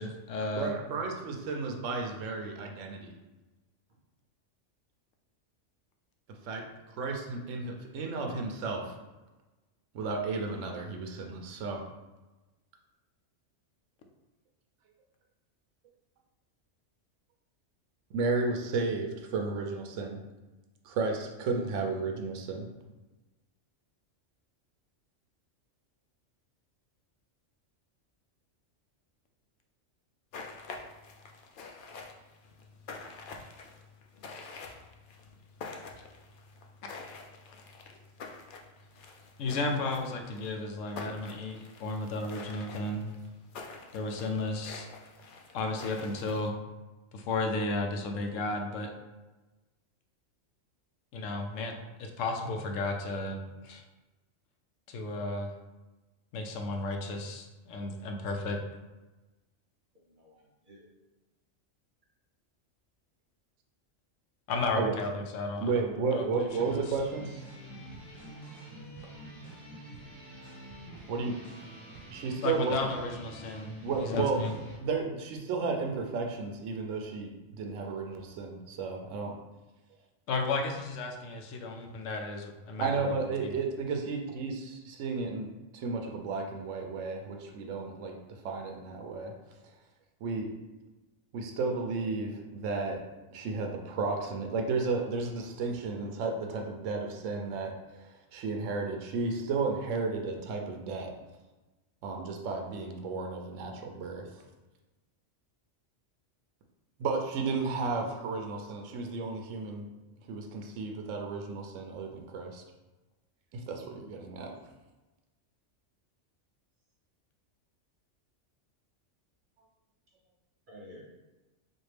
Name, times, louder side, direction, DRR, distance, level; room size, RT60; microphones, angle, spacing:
voice 1, 0.0-0.8 33.6-33.7 39.4-43.1 43.9-44.9 45.5-46.6 47.1-48.9 51.1-53.8 54.9-55.5 56.3-58.6 64.5-66.9 72.4-74.6 80.3-83.1 83.4-83.5, left 2 dB, 90° left, 3 dB, 1.0 m, -33 dB
voice 2, 0.6-3.1 6.4-6.6 7.0-9.0 9.9-11.8 18.1-20.2 20.8-22.7 64.7-64.9 65.6-67.3 71.1-71.4 72.1-72.9 73.8-74.4 74.8-79.3 82.8-89.3 90.2-90.5 91.3-93.0 93.3-97.7 98.0-101.1 102.0-104.3 107.0-109.9 110.3-112.6 113.5-114.5, right 4 dB, 80° right, 2 dB, 0.9 m, -33 dB
Gravel Steps, 30.3-46.5, left 4 dB, 60° left, 0.5 m, -47 dB
voice 3, 43.6-44.0 60.1-60.9 120.7-121.0, equal, 50° right, -4 dB, 0.7 m, -53 dB
sound 1, 66.5-74.8, right 1 dB, 25° left, 1.2 m, -47 dB
4.3 x 2.4 x 3.2 m, 1.1 s
omnidirectional pair, 1.3 m